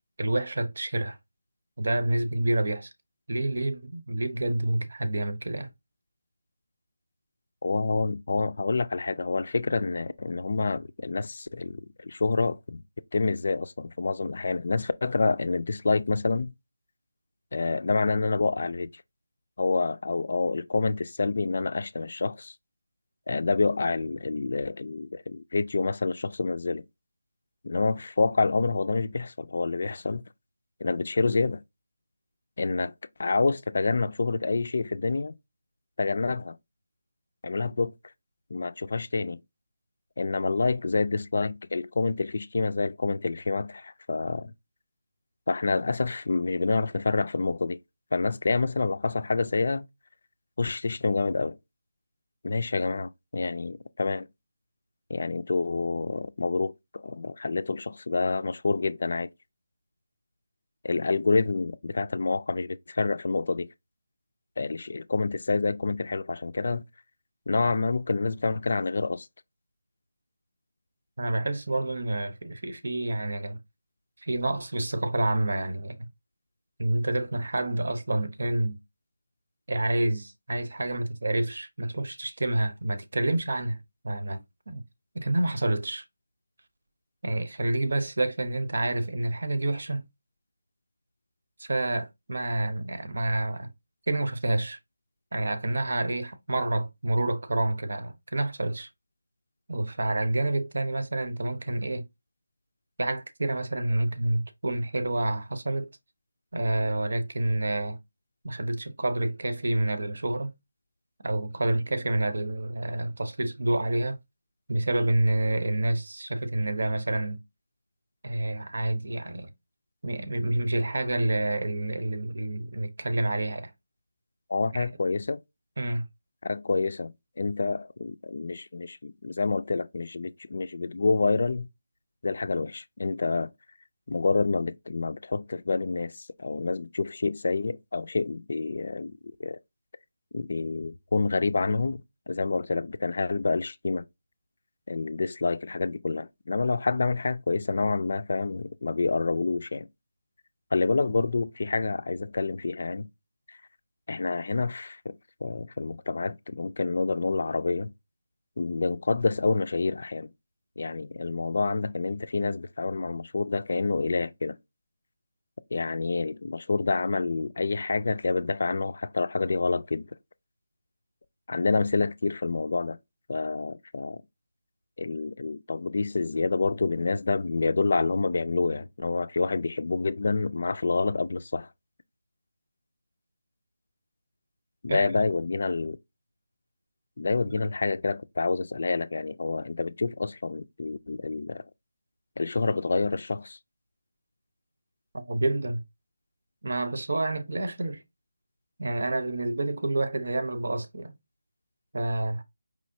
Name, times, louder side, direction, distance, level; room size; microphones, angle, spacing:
voice 1, 0.2-1.2 1.8-2.9 3.3-5.7 71.2-73.6 74.2-76.1 76.8-78.8 79.7-84.4 84.7-84.8 85.1-86.0 87.2-90.0 91.6-93.7 94.1-94.8 95.3-98.9 99.7-102.0 103.0-105.9 106.5-108.0 108.4-110.5 111.2-114.2 114.7-117.4 118.2-119.5 120.0-123.7 124.7-124.9 125.8-126.1 184.9-185.2 195.3-195.8 196.6-198.0 198.8-201.1 201.9-202.4, right 1 dB, 65° right, 0.9 m, -28 dB
voice 2, 7.6-12.8 13.1-16.5 17.5-18.9 19.6-22.5 23.3-26.8 27.6-30.2 30.8-31.6 32.6-32.9 33.2-35.3 36.0-36.6 37.4-37.9 38.5-39.4 40.2-44.5 45.5-47.8 48.1-49.9 50.6-51.6 52.4-54.3 55.1-59.3 60.8-63.7 64.6-66.8 67.5-69.3 124.5-125.4 126.4-131.7 132.2-133.5 134.1-139.6 140.3-142.0 142.3-144.0 144.9-149.9 150.7-153.1 153.5-153.6 154.1-157.9 158.6-160.3 160.8-164.6 165.7-170.1 171.5-173.0 173.3-174.2 175.0-181.7 184.8-186.0 187.2-191.6 192.4-193.6, left 3 dB, 55° left, 0.4 m, -27 dB
4.9 x 3.1 x 2.7 m
figure-of-eight pair, 170°, 0 cm